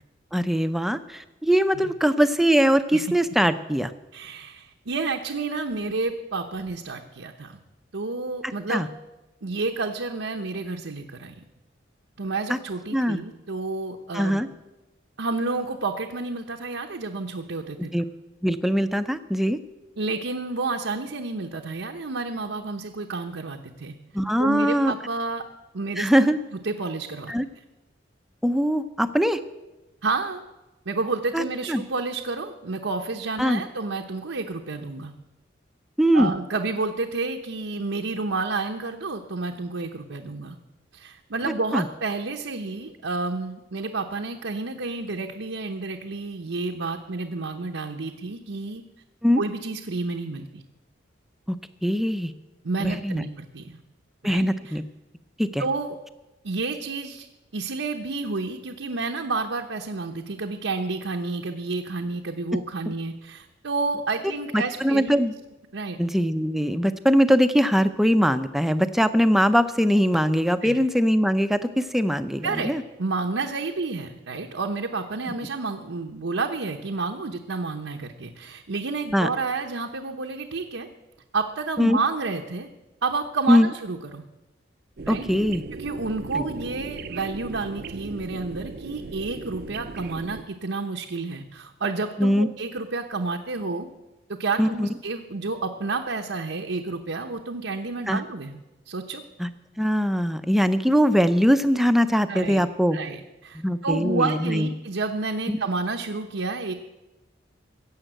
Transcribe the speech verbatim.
अरे वाह! ये मतलब कब से है और किसने स्टार्ट किया? ये एक्चुअली ना मेरे पापा ने स्टार्ट किया था। तो अच्छा, मतलब ये कल्चर मैं मेरे घर से लेकर आई हूँ। तो मैं जब छोटी अच्छा। थी तो हाँ, हाँ। अ, हम लोगों को पॉकेट मनी मिलता था, याद है जब हम छोटे होते थे जी, तब? बिल्कुल मिलता था। जी। लेकिन वो आसानी से नहीं मिलता था, याद है हमारे माँ-बाप हमसे कोई काम करवाते थे। तो मेरे हाँ। पापा मेरे से जूते पॉलिश करवाते थे। ओह! अपने? हाँ, मेरे को बोलते थे मेरे अच्छा। शू पॉलिश करो, मेरे को ऑफ़िस जाना हाँ। है तो मैं तुमको एक रुपया दूँगा। अ, हुँ। कभी बोलते थे कि मेरी रुमाल आयरन कर दो तो मैं तुमको एक रुपया दूँगा। मतलब अच्छा। बहुत पहले से ही अम, मेरे पापा ने कहीं न कहीं डायरेक्टली या इनडायरेक्टली ये बात मेरे दिमाग में डाल दी थी कि हुँ। कोई भी चीज़ फ्री में नहीं मिलती, ओके, मेहनत वेरी करनी नाइस। पड़ती है। मेहनत करनी पड़ती है, ठीक है। तो ये चीज़ इसीलिए भी हुई क्योंकि मैं ना बार-बार पैसे माँगती थी, कभी कैंडी खानी है, कभी ये खानी है, कभी वो खानी है। तो आई नहीं, थिंक एज़ बचपन में तो पेरेंट्स राइट, जी, जी, बचपन में तो देखिए हर कोई माँगता है। बच्चा अपने माँ-बाप से नहीं माँगेगा, राइट। पेरेंट्स से नहीं माँगेगा तो किससे माँगेगा, है ना? करेक्ट, माँगना सही भी है, राइट? और मेरे पापा ने हमेशा माँग बोला भी है कि माँगो जितना माँगना है करके। लेकिन एक हाँ। दौर आया जहाँ पे वो बोले कि ठीक है, अब तक आप हुँ, माँग रहे थे, अब आप हुँ, कमाना शुरू करो, राइट? ओके। क्योंकि उनको ग्रेट। ये वैल्यू डालनी थी मेरे अंदर कि एक रुपया कमाना कितना मुश्किल है और जब तुम हुँ, वो एक रुपया कमाते हो, तो क्या हुँ, तुम हुँ। उस एक जो अपना पैसा है एक रुपया वो तुम कैंडी में हाँ, डालोगे? सोचो। अच्छा, यानी कि वो वैल्यू समझाना चाहते थे राइट, आपको। राइट। तो ओके, हुआ ये नाइस। कि जब मैंने हुँ, कमाना शुरू किया एक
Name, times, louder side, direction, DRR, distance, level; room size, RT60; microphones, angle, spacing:
voice 1, 0.3-3.9 8.7-8.9 12.5-12.6 12.9-13.2 14.1-14.5 17.9-18.0 18.4-19.6 24.1-24.9 26.0-26.4 27.3-27.5 28.4-29.4 31.3-31.8 33.4-33.6 36.0-36.3 41.7-41.8 49.2-49.4 51.5-51.6 51.8-52.3 52.8-53.2 54.2-54.8 55.4-55.6 62.9-63.0 64.5-65.3 66.0-72.8 79.1-79.3 81.8-82.0 83.5-83.7 85.1-85.6 86.3-86.4 92.2-92.5 94.6-94.9 98.1-98.2 99.4-99.5 99.8-103.0 103.5-104.7 105.5-105.6, equal, ahead, 10 dB, 0.5 m, -21 dB
voice 2, 4.1-7.6 7.9-8.9 9.4-11.4 12.2-14.4 15.2-17.9 20.0-23.9 24.4-25.4 25.7-27.3 30.0-30.4 30.9-35.1 36.1-40.6 40.9-48.8 49.4-50.6 52.6-53.8 54.2-54.7 55.6-56.0 56.4-57.3 57.5-65.3 65.7-66.0 70.6-70.8 72.4-72.7 73.0-80.9 81.3-82.7 83.0-84.2 85.0-85.3 85.7-93.9 94.3-98.6 98.9-99.2 102.3-102.6 102.9-106.7, right 3 dB, 85° right, 2 dB, 0.9 m, -30 dB
sound 1, 85.0-90.4, right 3 dB, 50° right, 0.5 m, -38 dB
15.5 x 7.2 x 9.0 m, 1.1 s
head